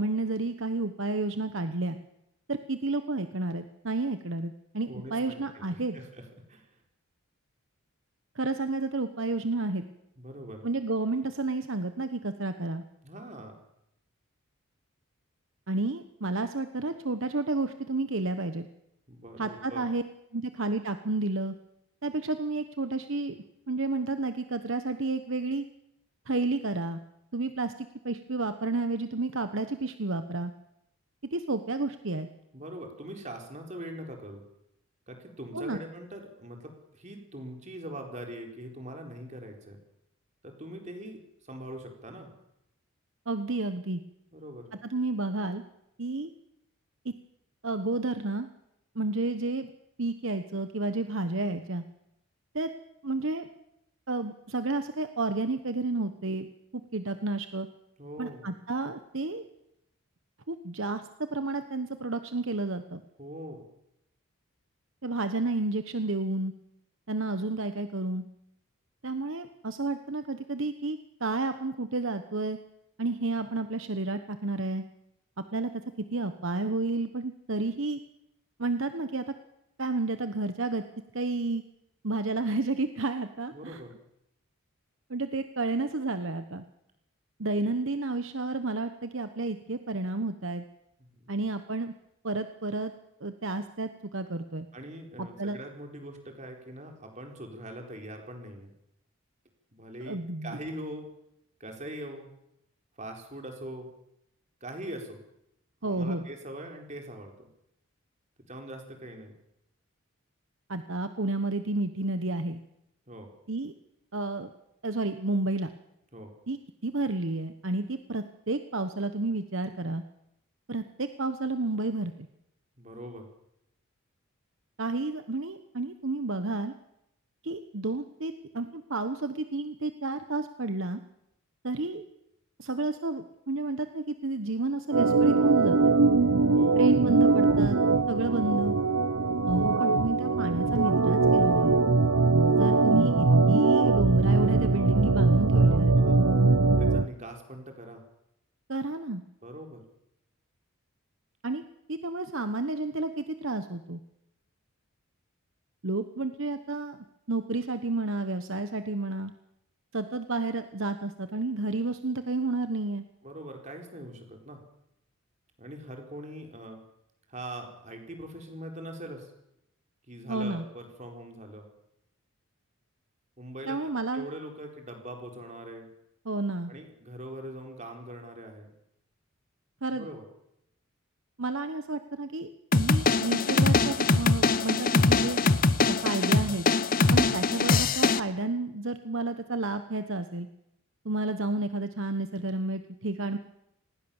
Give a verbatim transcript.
म्हणून जरी काही उपाययोजना काढल्या, तर किती लोकं ऐकणार आहेत? नाही ऐकणार आहेत आणि कोणीच नाही उपाययोजना ऐकणार. आहेत. खरं सांगायचं तर उपाययोजना आहेत. बरोबर. म्हणजे गव्हर्नमेंट असं नाही सांगत ना, की कचरा करा. हां. आणि मला असं वाटतं ना, छोट्या-छोट्या गोष्टी तुम्ही केल्या पाहिजेत. हातात बरोबर. आहे, ते खाली टाकून दिलं. त्यापेक्षा तुम्ही एक छोटीशी म्हणजे म्हणतात ना, की कचऱ्यासाठी एक वेगळी थैली करा. तुम्ही प्लास्टिकची पिशवी वापरण्याऐवजी तुम्ही कापडाची पिशवी वापरा. किती सोप्या गोष्टी आहेत. बरोबर. तुम्ही शासनाचा वेड नका करू. का की हो ना. तुमच्याकडे पण तर मतलब ही तुमची जबाबदारी आहे, की हे तुम्हाला नाही करायचंय. तर तुम्ही तेही सांभाळू शकता ना. अगदी, अगदी. बरोबर. आता तुम्ही बघाल, की इत अगोदर ना, म्हणजे जे पीक यायचं किंवा जे भाज्या यायच्या, त्यात म्हणजे अ, सगळं असं काही ऑर्गॅनिक वगैरे नव्हते. खूप कीटकनाशकं. पण हो. आता ते खूप जास्त प्रमाणात त्यांचं प्रोडक्शन केलं जातं. हो. त्या भाज्यांना इंजेक्शन देऊन, त्यांना अजून काय-काय करून. त्यामुळे असं वाटतं ना कधी-कधी, की काय आपण कुठे जातोय आणि हे आपण आपल्या शरीरात टाकणार आहे. आपल्याला त्याचा किती अपाय होईल, पण तरीही म्हणतात ना, की आता काय म्हणजे आता घरच्या गच्चीत काही भाज्या लावायच्या की काय आता? बरोबर. म्हणजे ते कळेनासं झालंय आता. दैनंदिन आयुष्यावर मला वाटतं, की आपल्या इतके परिणाम होतायत आणि आपण परत-परत अ, त्याच-त्याच चुका करतोय. आणि अ, आपल्याला सगळ्यात मोठी गोष्ट काय, की ना आपण सुधारायला तयार पण नाहीये. भलेही अगदी. काहीही हो, कसंही हो, फास्ट फूड असो, काहीही असो. हो, आम्हाला हो. तेच हवंय आणि तेच आवडतं. त्याच्याहून जास्त काही नाही. आता पुण्यामध्ये ती मिठी नदी आहे. हो. ती अ, सॉरी मुंबईला. हो. ती किती भरली आहे आणि ती प्रत्येक पावसाला तुम्ही विचार करा, प्रत्येक पावसाला मुंबई भरते. बरोबर. काही म्हणे आणि तुम्ही बघाल, की दोन ते अगदी पाऊस अगदी तीन ते चार तास पडला, तरी सगळं असं म्हणजे म्हणतात ना, की ते जीवन असं विस्कळीत होऊन जातं. ट्रेन बंद हो. पडतात, सगळं बंद. अहो, पण तुम्ही त्या पाण्याचा निचराच केला नाही. जर तुम्ही इतकी डोंगरा एवढ्या त्या बिल्डिंगी बांधून ठेवल्यात हां. त्याचा निकास पण तर करा. करा ना. बरोबर. आणि ती त्यामुळे सामान्य जनतेला किती त्रास होतो. लोक म्हणजे आता नोकरीसाठी म्हणा, व्यवसायासाठी म्हणा, सतत बाहेर जात असतात आणि घरी बसून तर काही होणार नाहीये. बरोबर. काहीच नाही होऊ शकत ना. आणि हर कोणी अ, हा आय-टी प्रोफेशनमध्ये तर नसेलच, की हो झालं ना. वर्क फ्रॉम होम झालं. मुंबईला त्यामुळे तर मला केवढे लोकं आहेत, की डब्बा पोहचवणारे हो ना. आणि घरोघरी जाऊन काम करणारे आहेत. खरंच बरोबर. मला आणि असं वाटतं ना, की तुम्ही निसर्गाच्या अ, म्हणतात ना, की जे अ, फायदे आहेत, पण त्याच्याबरोबर त्या फायद्यां जर तुम्हाला त्याचा लाभ घ्यायचा असेल, तुम्हाला जाऊन एखादं छान निसर्गरम्य ठिकाण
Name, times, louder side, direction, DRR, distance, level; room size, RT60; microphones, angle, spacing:
voice 1, 0.0-2.0 2.5-6.0 8.3-9.8 10.6-12.8 15.7-18.7 19.4-20.0 20.3-21.6 22.0-25.6 26.3-27.0 27.3-30.5 31.3-32.3 35.5-35.8 43.3-44.0 44.9-45.6 46.0-46.3 47.0-47.1 47.6-48.5 48.9-49.7 50.0-51.8 52.5-52.7 53.0-53.5 54.1-57.7 58.2-59.4 60.5-61.0 61.3-63.0 65.0-66.5 67.1-68.3 69.0-72.6 73.0-74.8 75.5-75.7 76.1-78.0 78.6-79.3 79.8-80.8 81.1-81.6 82.0-83.8 85.1-86.6 87.4-90.6 91.3-91.9 92.2-92.9 93.2-94.7 95.2-95.6 100.0-100.6 105.8-106.3 110.7-112.6 113.5-113.7 114.1-114.5 114.8-115.7 116.5-116.6 116.8-120.0 120.7-122.3 124.8-126.7 127.4-131.0 131.6-132.0 132.6-135.9 136.7-137.8 138.1-138.8 139.5-141.8 142.6-145.9 148.7-149.2 151.4-151.6 151.9-154.0 155.8-159.3 159.9-163.1 170.3-170.6 173.7-174.3 176.2-176.7 179.8-180.1 181.4-185.4 185.9-186.7 187.1-190.5 191.0-193.4, right 2 dB, 60° right, 9 dB, 1.1 m, -31 dB
voice 2, 4.9-6.7 10.2-10.6 13.0-13.6 19.1-19.8 32.5-34.4 35.1-39.8 40.4-42.3 44.3-44.7 58.0-58.5 63.2-63.6 83.5-83.9 87.6-87.7 91.0-91.3 94.7-98.7 99.7-101.1 101.6-102.3 103.0-103.9 104.6-105.2 105.8-107.5 108.5-109.3 113.1-113.3 116.1-116.3 122.8-123.2 136.5-136.8 145.9-146.2 146.8-148.0 149.4-149.8 163.2-164.6 165.6-166.8 167.3-169.3 170.1-171.7 173.4-173.8 174.1-175.9 176.7-178.7 179.9-180.3, right 1 dB, 30° right, 3 dB, 4.5 m, -42 dB
Organ, 134.9-147.1, right 3 dB, 80° right, 0.8 m, -22 dB
sound 1, 182.7-188.2, left 3 dB, 40° left, 0.8 m, -23 dB
26.5 x 20.0 x 7.2 m, 0.81 s
head